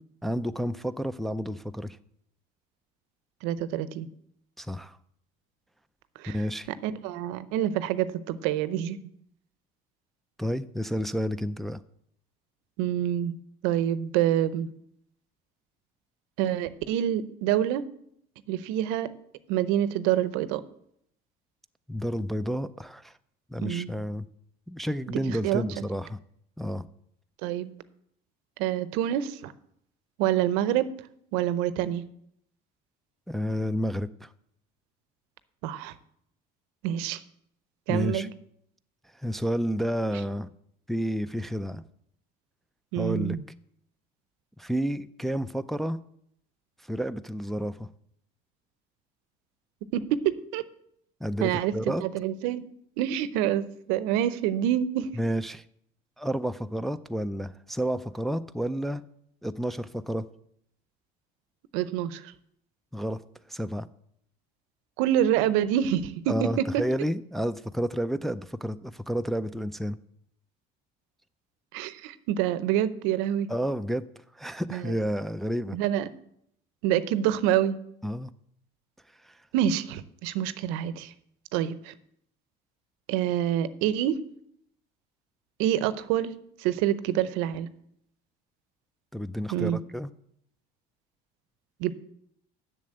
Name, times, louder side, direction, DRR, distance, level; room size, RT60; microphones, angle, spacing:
voice 1, 0.2-2.0 4.6-5.0 6.3-6.7 10.4-11.8 21.9-23.1 23.5-24.3 24.7-26.2 26.6-26.9 33.3-34.3 37.9-38.3 39.2-40.5 40.9-41.8 43.0-43.4 44.6-46.0 46.9-47.9 51.2-52.0 55.1-55.6 56.2-59.0 59.4-60.3 62.9-63.2 63.5-63.9 66.3-70.0 73.5-74.1 74.3-75.8 78.0-78.3 79.2-79.4 89.1-90.1, equal, ahead, 9 dB, 0.4 m, -30 dB
voice 2, 3.4-4.1 6.2-6.4 6.8-9.0 12.8-13.3 13.6-14.7 16.4-17.8 18.5-19.1 19.5-20.6 23.6-23.9 25.3-25.6 27.4-27.7 28.6-29.5 30.2-30.9 31.3-32.1 35.6-36.0 36.8-37.2 37.9-38.3 42.9-43.4 49.9-50.6 51.4-52.7 53.0-55.1 61.7-62.3 65.0-66.5 66.7-66.8 71.7-73.5 74.7-74.9 75.7-76.1 76.8-77.8 79.5-81.1 81.5-81.9 83.1-84.2 85.6-86.3 86.6-87.7 89.5-89.8 91.8-91.9, right 11 dB, 80° right, 15 dB, 0.7 m, -27 dB
7.3 x 6.9 x 7.8 m, 0.72 s
supercardioid pair, 90°, 20 cm